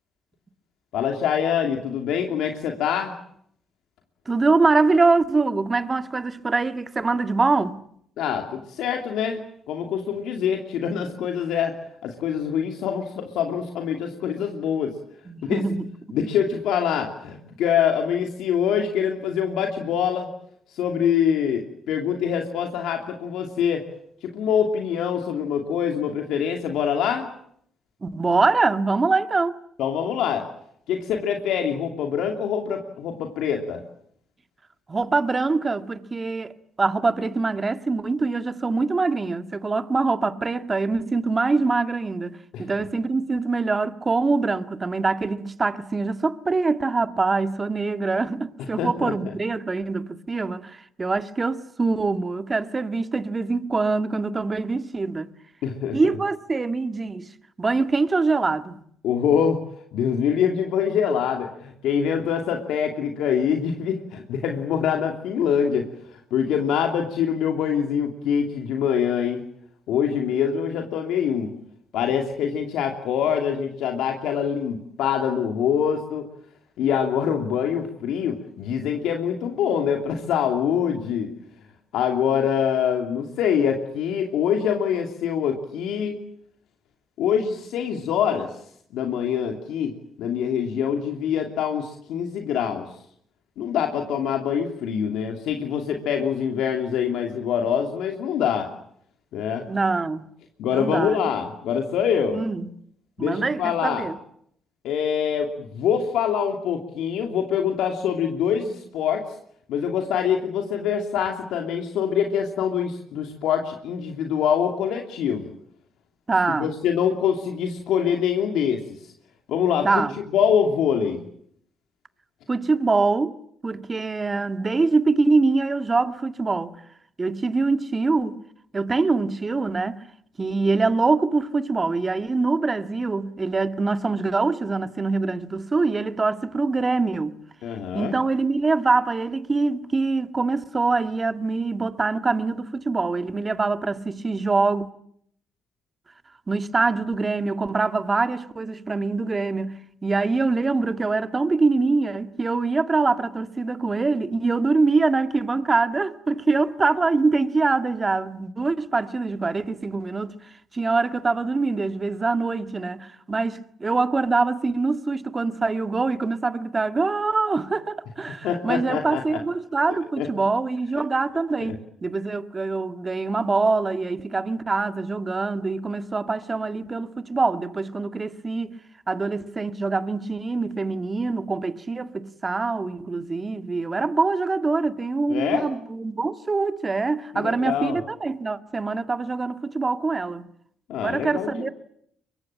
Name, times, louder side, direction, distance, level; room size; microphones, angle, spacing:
voice 1, 0.9-3.2 8.2-9.4 9.7-11.8 12.0-15.0 15.5-15.6 16.1-20.3 20.7-23.9 24.2-27.3 29.8-30.5 30.9-33.8 42.5-42.7 48.8-49.1 55.6-56.0 59.0-59.6 59.9-69.5 69.9-71.5 71.9-76.3 76.8-81.3 81.9-86.2 87.2-88.6 88.9-92.9 93.6-98.7 99.3-99.7 100.6-102.4 103.2-104.1 104.8-109.2 109.7-115.4 116.6-119.1 119.5-119.9 120.3-121.2 137.6-138.1 168.4-169.2 170.2-170.3 171.6-171.8 185.3-185.7 187.3-188.0 190.9-191.7, left 8 dB, 80° left, 2.9 m, -24 dB
voice 2, 4.3-7.8 15.3-16.2 28.0-29.6 34.9-36.5 36.8-55.3 55.9-57.3 57.6-58.8 99.7-100.3 100.7-101.2 102.3-102.7 103.2-104.2 116.3-116.7 119.8-120.2 122.5-123.4 123.6-126.7 127.2-128.4 128.7-130.0 130.4-137.4 137.9-144.9 146.5-160.4 160.7-178.8 179.1-190.5 191.0-191.7, right 3 dB, 30° right, 2.0 m, -24 dB
24.5 x 23.5 x 8.7 m
cardioid pair, 80°, 0 cm